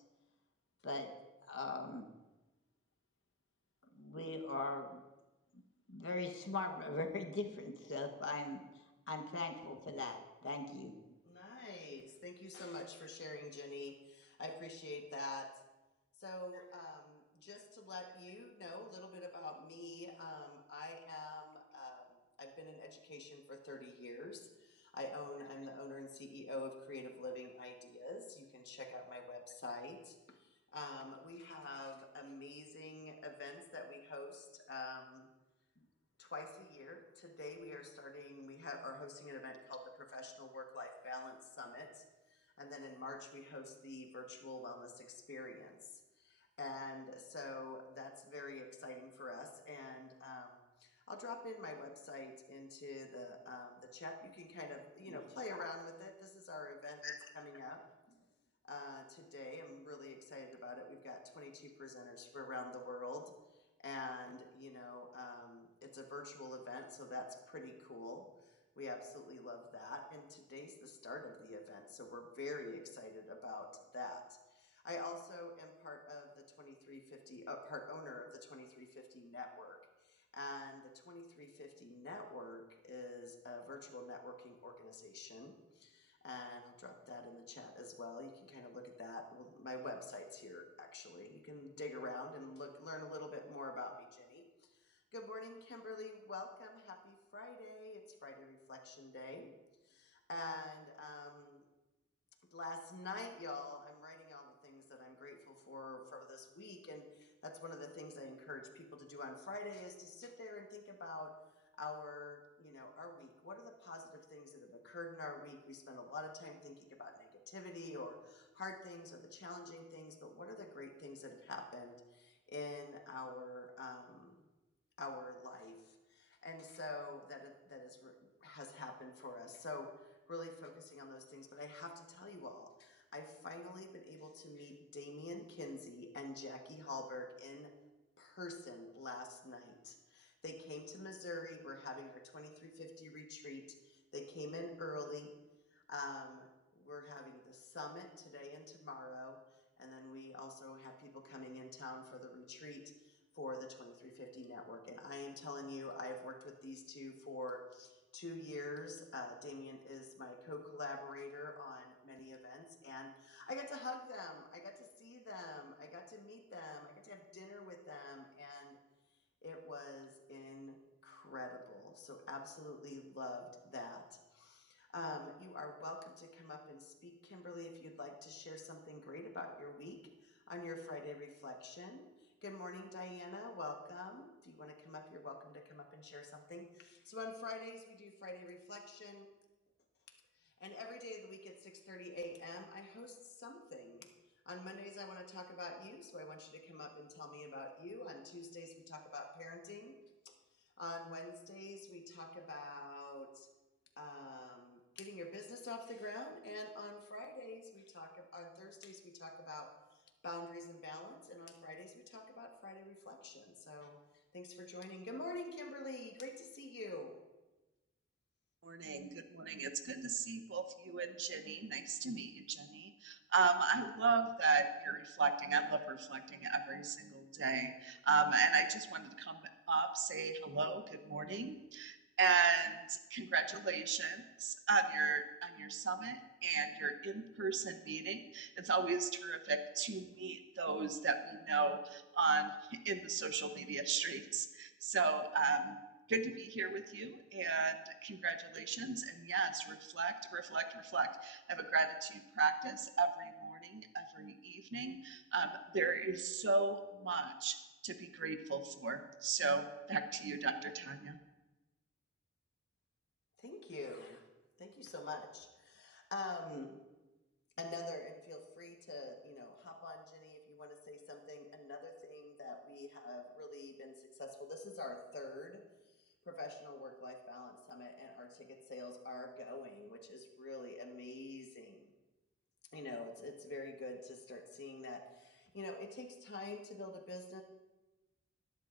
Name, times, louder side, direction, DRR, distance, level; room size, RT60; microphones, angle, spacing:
voice 1, 1.5-2.1 3.9-5.0 5.9-8.6 9.1-10.9 55.1-55.2 57.0-57.1, left 3 dB, 90° left, 4 dB, 1.1 m, -41 dB
voice 2, 11.2-15.5 16.2-35.3 36.2-42.0 42.3-45.8 46.2-57.8 58.6-63.3 63.8-68.2 68.8-74.2 74.5-79.8 80.1-94.5 94.9-99.5 99.9-101.7 102.5-111.3 111.8-124.4 125.0-137.7 138.2-145.3 145.7-146.5 146.7-149.4 149.8-168.8 169.4-174.1 174.3-180.0 180.2-182.1 182.4-189.3 190.4-194.1 194.5-200.0 200.2-200.3 200.8-203.5 204.0-209.7 210.2-214.0 214.3-217.2 263.4-264.2 264.6-266.8 267.6-275.6 276.3-281.9 282.7-287.4, left 2 dB, 60° left, 4 dB, 1.3 m, -47 dB
voice 3, 218.6-229.4 229.7-242.5 242.8-245.8 246.1-261.2, right 4 dB, 75° right, 9 dB, 0.8 m, -35 dB
21.0 x 11.0 x 2.5 m, 1.1 s
head